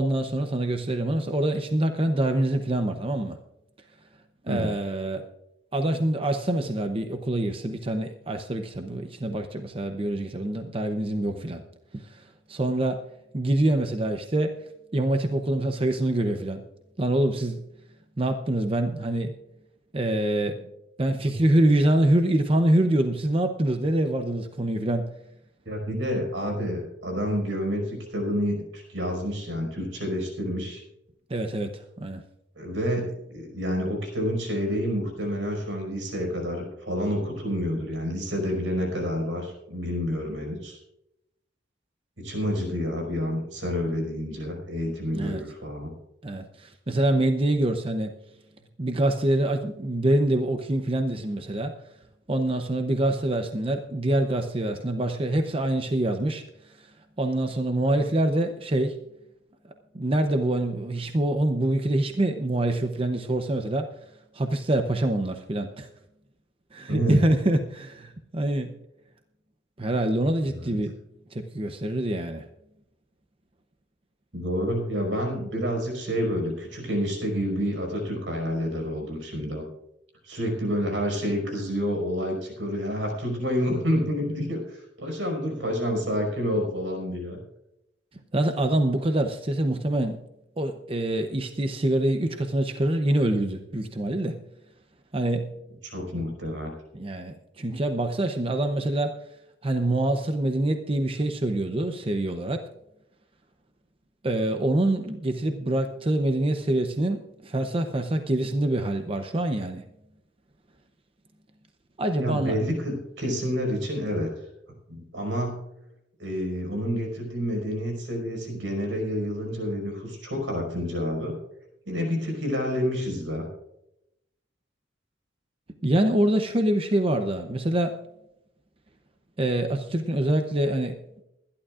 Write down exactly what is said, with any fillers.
Ondan sonra sana göstereceğim onu. Mesela orada içinde hakikaten Darwinizm falan var, tamam mı? Ee, adam şimdi açsa mesela bir okula girse bir tane açsa bir kitabı içine bakacak mesela biyoloji kitabında Darwinizm yok filan. Sonra gidiyor mesela işte İmam Hatip okulun mesela sayısını görüyor filan. Lan oğlum siz ne yaptınız? Ben hani ee, ben fikri hür, vicdanı hür, irfanı hür diyordum. Siz ne yaptınız? Nereye vardınız konuyu filan? Ya bir de abi adam geometri kitabını yazmış yani Türkçeleştirmiş Evet evet. Aynen. ve yani o kitabın çeyreği muhtemelen şu an liseye kadar falan okutulmuyordur. Yani lisede bile ne kadar var bilmiyorum henüz. İçim acıdı ya bir an sen öyle deyince eğitimi görüyor Evet. falan. Evet. Mesela medyayı görse hani bir gazeteleri aç, benim de bu okuyayım filan desin mesela. Ondan sonra bir gazete versinler, diğer gazeteyi versinler. Başka hepsi aynı şeyi yazmış. Ondan sonra muhalifler de şey nerede bu hani hiç mi o- bu ülkede hiç mi muhalif yok filan diye sorsa mesela hapisteler paşam onlar filan. Yani hani herhalde ona da ciddi bir tepki gösterirdi yani. Doğru. Ya ben birazcık şey böyle küçük enişte gibi bir Atatürk hayal eder oldum şimdi. Sürekli böyle her şeye kızıyor, olay çıkarıyor. Ya tutmayın onu diyor. Paşam dur paşam sakin ol falan diyor. Zaten adam bu kadar strese muhtemelen o e, içtiği sigarayı üç katına çıkarır yine öldürdü büyük ihtimalle de. Hani Çok muhtemel. yani çünkü ya baksana şimdi adam mesela hani muasır medeniyet diye bir şey söylüyordu seviye olarak. Ee, onun getirip bıraktığı medeniyet seviyesinin fersah fersah gerisinde bir hal var şu an yani. Acaba Ya anla- belli kı- kesimler için evet. Ama e, onun getirdiği medeniyet seviyesi genele yayılınca ve nüfus çok artınca abi. Yine bir tık ilerlemişiz be. yani orada şöyle bir şey vardı. Mesela e, Atatürk'ün özellikle hani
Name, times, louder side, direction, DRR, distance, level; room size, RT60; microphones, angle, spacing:
voice 1, 0.0-3.4 4.4-5.2 5.7-11.6 11.9-13.0 13.3-14.5 14.9-16.6 17.0-17.7 18.2-19.3 19.9-20.6 21.0-25.1 31.3-32.2 45.1-45.5 46.2-48.1 48.8-51.7 52.3-56.4 56.8-56.9 57.2-59.0 59.9-63.9 64.3-65.9 66.7-68.7 69.8-70.9 71.3-72.4 88.3-90.2 90.6-94.4 95.1-95.6 96.9-99.1 99.6-102.6 104.2-109.8 112.0-112.6 125.8-127.9 129.4-130.9, right 1 dB, 30° right, 6 dB, 0.7 m, -25 dB
voice 2, 25.6-30.8 32.5-40.8 42.2-45.9 66.9-67.2 70.5-70.7 74.3-79.6 80.2-87.4 95.8-96.7 112.2-114.3 114.9-115.6 116.2-121.3 121.9-123.4, equal, 80° right, 2 dB, 5.1 m, -29 dB
24.0 x 11.5 x 2.5 m, 0.84 s
head